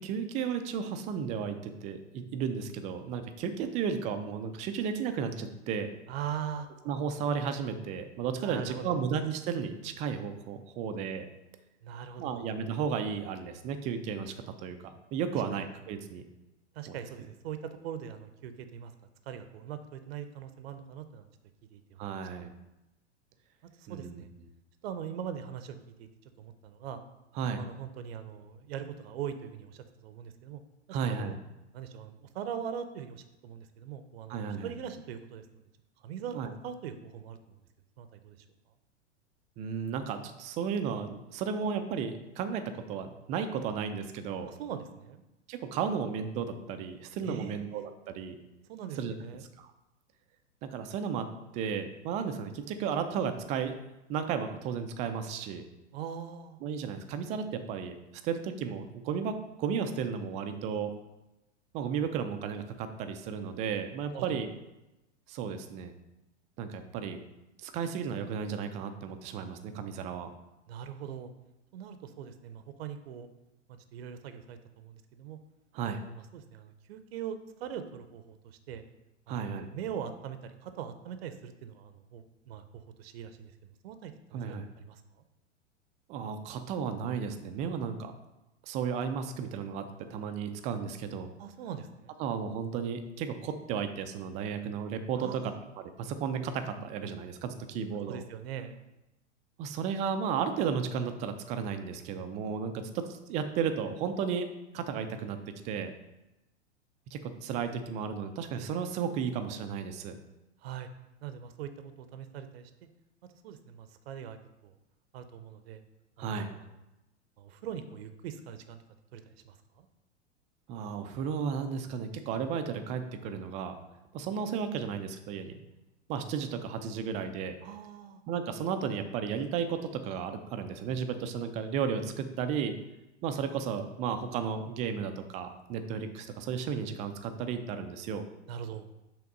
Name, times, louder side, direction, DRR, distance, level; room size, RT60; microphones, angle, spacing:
voice 1, 0.0-5.9 6.9-11.3 12.2-14.3 14.6-16.2 16.9-17.0 22.0-22.5 23.9-24.2 27.4-27.6 30.9-31.4 34.3-34.7 36.3-36.5 39.6-44.5 45.5-48.4 49.0-49.1 49.6-49.7 50.6-51.3 51.5-53.8 54.1-55.6 56.6-58.0 58.2-60.9 61.7-64.5 65.3-65.9 66.6-67.2 67.6-70.3 75.7-76.0 79.3-79.7 84.3-84.7 86.1-88.1 88.6-91.3 92.2-98.2 99.6-104.5 104.7-105.4 105.6-105.9 107.1-110.2 116.2-116.5 120.7-123.8 124.1-125.5 126.1-127.6 128.3-132.8 133.2-138.3, right 6 dB, 20° right, 8 dB, 0.3 m, -34 dB
voice 2, 6.1-6.7 8.4-9.1 11.8-12.5 15.3-15.7 16.7-18.9 19.3-21.3 21.7-22.5 23.8-24.3 24.8-27.0 27.6-30.6 30.9-31.3 31.7-35.5 36.0-37.6 38.0-38.4 44.5-45.2 47.2-47.8 48.7-49.4 55.9-56.6 64.1-64.4 70.7-71.3 71.7-73.3 73.7-75.4 76.0-78.8 79.3-83.6 83.8-85.0 91.4-92.1 95.2-95.6 98.1-98.8 110.6-110.9 111.2-112.7 113.4-114.4 114.6-114.8 115.1-115.8 116.2-116.7 117.4-118.8 119.1-119.9 127.6-128.2 138.5-138.9, right 8 dB, 55° right, 10 dB, 0.6 m, -41 dB
5.7 x 3.5 x 5.2 m, 0.98 s
figure-of-eight pair, 100°, 36 cm